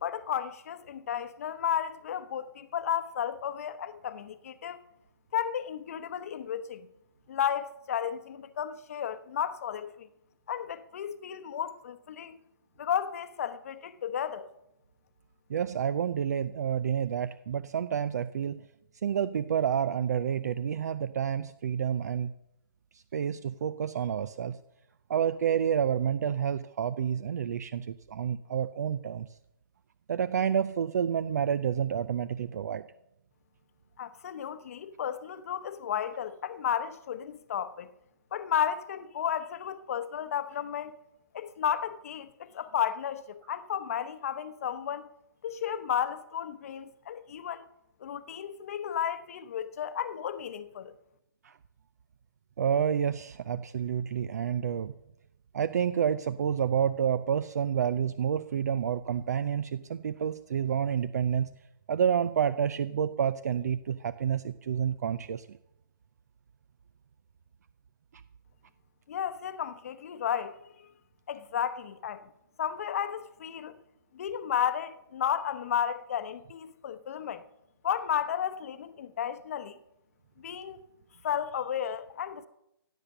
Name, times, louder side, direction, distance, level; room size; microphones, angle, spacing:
voice 1, 0.0-4.8 5.3-6.9 7.3-10.1 10.5-12.4 12.8-14.5 34.0-37.9 38.3-40.9 41.3-45.1 45.4-47.7 48.0-50.9 69.1-70.9 71.3-72.3 72.6-73.8 74.1-77.4 77.8-79.8 80.4-80.8 81.2-82.5, left 9 dB, 40° left, 0.9 m, -33 dB
voice 2, 15.5-18.6 19.0-22.3 22.9-24.6 25.1-29.3 30.1-32.8 51.4-51.5 52.6-54.9 55.5-61.5 61.9-65.5, right 8 dB, 45° right, 0.5 m, -29 dB
16.0 x 8.4 x 6.6 m
hypercardioid pair, 155°, 12 cm